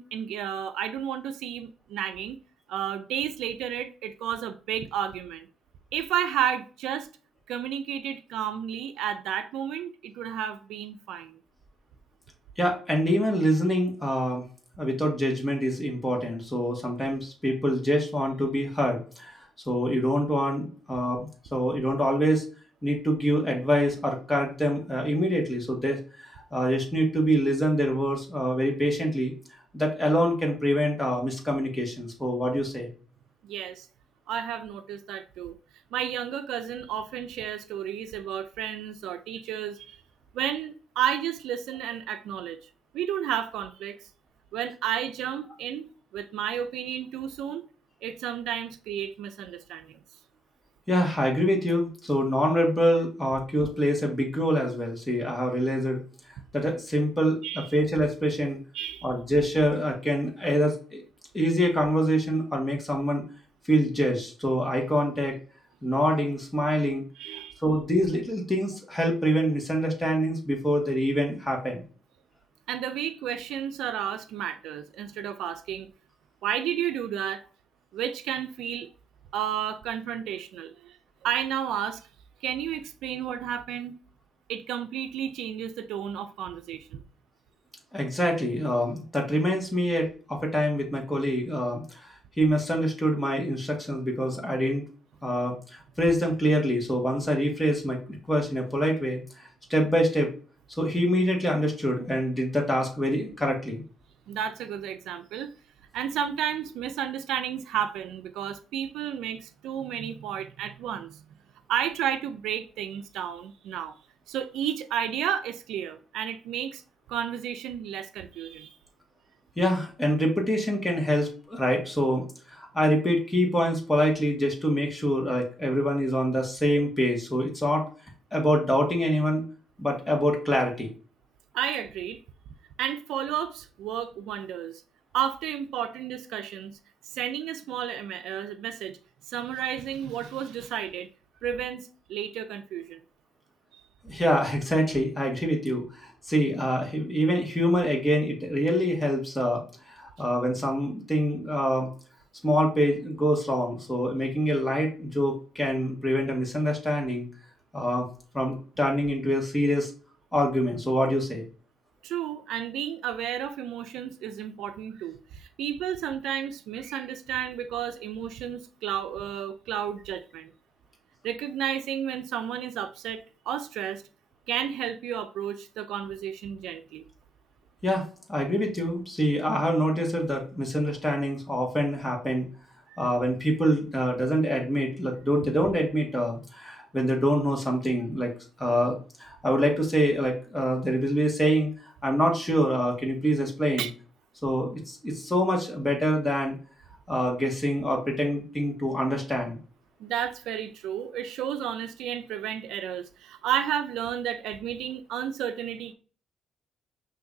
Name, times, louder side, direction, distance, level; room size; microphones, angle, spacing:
voice 1, 0.0-2.4 2.7-5.5 5.9-7.1 7.5-11.4 33.4-33.9 34.3-35.6 35.9-40.0 40.3-42.6 42.9-44.0 44.5-47.7 48.0-50.0 57.4-57.7 58.7-59.1 67.2-67.6 72.7-75.9 76.4-77.4 77.9-78.9 79.3-81.0 81.2-82.0 82.4-84.0 84.5-87.0 104.3-105.5 105.9-111.2 111.7-114.0 114.3-116.8 117.1-118.8 131.5-132.2 132.8-134.8 135.1-136.8 137.1-139.0 139.3-141.1 141.4-143.0 162.0-170.5 171.2-174.0 174.5-177.0 182.9-183.0 193.8-193.9 200.0-205.9, right 10 dB, 85° right, 0.4 m, -32 dB
voice 2, 12.6-14.4 14.8-19.3 19.7-22.4 22.8-29.3 29.7-32.9 50.9-56.0 56.5-57.4 57.7-58.6 59.0-61.0 61.3-63.2 63.7-65.3 65.8-67.0 67.6-71.8 87.9-92.1 92.4-94.8 95.2-98.0 98.3-100.3 100.8-103.8 119.6-127.9 128.3-129.5 129.8-130.9 144.0-151.9 152.4-157.3 157.7-158.1 158.3-159.9 160.3-161.5 177.8-182.5 183.0-188.3 188.6-191.7 192.0-193.9 194.4-196.6 197.1-199.6, equal, 10° left, 1.8 m, -25 dB
5.8 x 3.1 x 2.7 m
cardioid pair, 90°, 0 cm